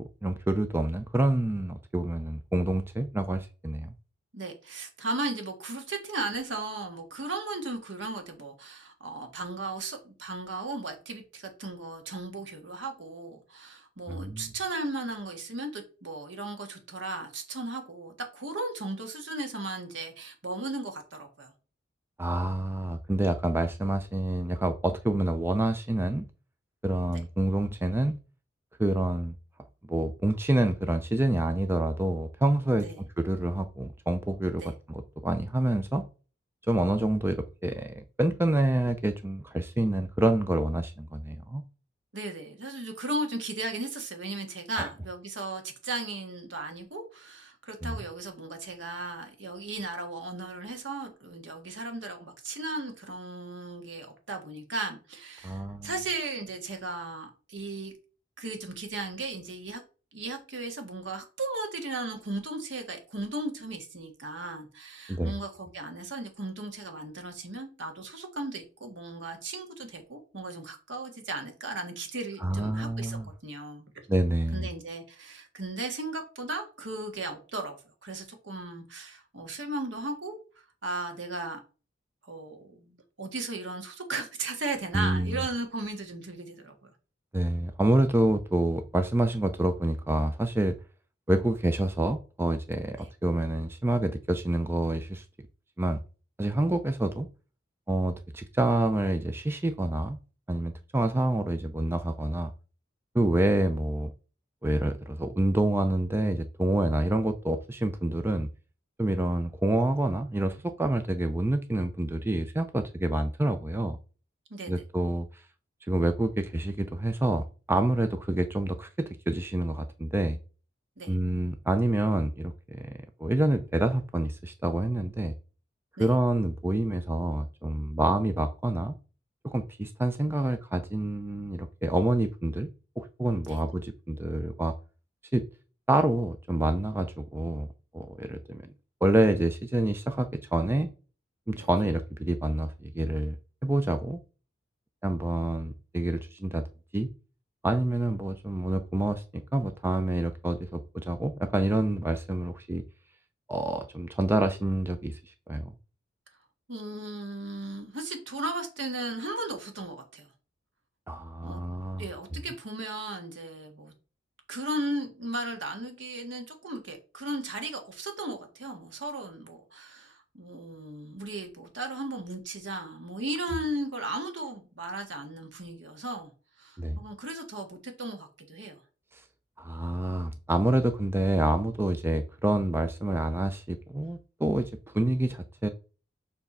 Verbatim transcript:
이런 교류도 없는 그런 어떻게 보면은 공동체라고 할 수 있겠네요. 네. 다만 이제 뭐 그룹 채팅 안에서 뭐 그런 건 좀 그런 것 같아요. 뭐 어 방과 후 수 방과 후 뭐 액티비티 같은 거 정보 교류하고 뭐 음. 추천할 만한 거 있으면 또 뭐 "이런 거 좋더라." 추천하고 딱 고런 정도 수준에서만 인제 머무는 것 같더라고요. 아 근데 약간 말씀하신 약간 어떻게 보면은 원하시는 그런 네. 공동체는 그런 하 뭐 뭉치는 그런 시즌이 아니더라도 평소에 좀 네. 교류를 하고 정보 교류 네. 같은 것도 많이 하면서 좀 어느 정도 이렇게 끈끈하게 좀 갈 수 있는 그런 걸 원하시는 거네요. 네네. 사실 좀 그런 걸 좀 기대하긴 했었어요. 왜냐면 제가 여기서 직장인도 아니고 그렇다고 네. 여기서 뭔가 제가 여기 이 나라 언어를 해서 인제 여기 사람들하고 막 친한 그런 게 없다 보니까 아. 사실 인제 제가 이 그 좀 기대한 게 인제 이 학 이 학교에서 뭔가 학부모들이라는 공동체가 공동점이 있으니까 네. 뭔가 거기 안에서 인제 공동체가 만들어지면 나도 소속감도 있고 뭔가 친구도 되고 뭔가 좀 가까워지지 않을까라는 기대를 좀 하고 아. 있었거든요. 근데 네네. 인제 근데 생각보다 그게 없더라고요. 그래서 쪼끔 어 실망도 하고 '아 내가 어 어디서 이런 소속감을 찾아야 되나?' 음. 이런 고민도 좀 들게 되더라고요. 네. 아무래도 또 말씀하신 거 들어보니까 사실 외국에 계셔서 더 이제 네. 어떻게 보면은 심하게 느껴지는 거이실 수도 있지만 사실 한국에서도 어 되게 직장을 이제 쉬시거나 아니면 특정한 상황으로 이제 못 나가거나 그 외에 뭐 뭐 예를 들어서 운동하는데 이제 동호회나 이런 것도 없으신 분들은 좀 이런 공허하거나 이런 소속감을 되게 못 느끼는 분들이 생각보다 되게 많더라고요. 근데 네네. 또 지금 외국에 계시기도 해서 아무래도 그게 좀 더 크게 느껴지시는 것 같은데 네. 음 아니면 이렇게 뭐 일 년에 네다섯 번 있으시다고 했는데 네. 그런 모임에서 좀 마음이 맞거나 쪼끔 비슷한 생각을 가진 이렇게 어머니분들 혹 혹은 뭐 네. 아버지분들과 혹시 따로 좀 만나 가지고 뭐 예를 들면 원래 이제 시즌이 시작하기 전에 좀 전에 이렇게 미리 만나서 얘기를 해 보자고 한번 얘기를 주신다든지 아니면은 뭐 좀 "오늘 고마웠으니까 뭐 다음에 이렇게 어디서 보자고." 약간 이런 말씀을 혹시 어 좀 전달하신 적이 있으실까요? 음 사실 돌아봤을 때는 한 번도 없었던 것 같아요. 어 예 아. 어떻게 보면 인제 뭐 그런 말을 나누기에는 쪼끔 이렇게 그런 자리가 없었던 것 같아요. 뭐 서로 뭐 뭐 "우리 뭐 따로 한번 뭉치자." 뭐 음. 이런 걸 아무도 말하지 않는 분위기여서 네. 어 그래서 더 못했던 것 같기도 해요. 아 아무래도 근데 아무도 이제 그런 말씀을 안 하시고 또 이제 분위기 자체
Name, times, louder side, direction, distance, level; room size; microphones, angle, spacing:
voice 1, 0.0-3.9 14.1-14.5 22.2-26.2 26.8-28.2 28.8-29.3 29.9-34.6 34.9-36.0 36.7-41.6 44.8-44.9 47.8-48.0 55.4-55.9 65.1-65.3 72.4-73.3 74.1-74.7 84.9-85.4 87.3-90.8 91.3-95.2 95.8-96.0 96.4-97.3 97.9-100.2 100.5-102.5 103.1-104.1 104.6-108.5 109.0-114.0 114.7-115.3 115.9-120.4 121.1-125.3 126.0-129.0 129.4-132.7 133.0-134.7 135.3-135.4 135.9-137.7 137.9-138.6 139.0-140.9 141.5-143.4 143.6-144.2 145.0-146.6 146.9-147.1 147.6-152.8 153.5-155.7 161.1-162.0 176.8-177.0 179.1-179.2 179.6-185.7, right 1 dB, 10° right, 0.5 m, -27 dB
voice 2, 4.3-21.5 27.0-27.2 32.8-33.0 34.6-34.7 42.1-57.9 58.4-59.8 60.1-73.9 74.5-77.8 78.0-80.4 80.8-81.6 82.3-86.9 93.0-93.1 114.5-114.7 121.0-121.1 126.0-126.1 133.5-133.6 141.5-141.7 156.7-160.3 161.4-161.6 162.0-163.9 164.5-176.3 176.6-178.8, right 2 dB, 75° right, 1.7 m, -36 dB
7.0 x 3.4 x 5.5 m
head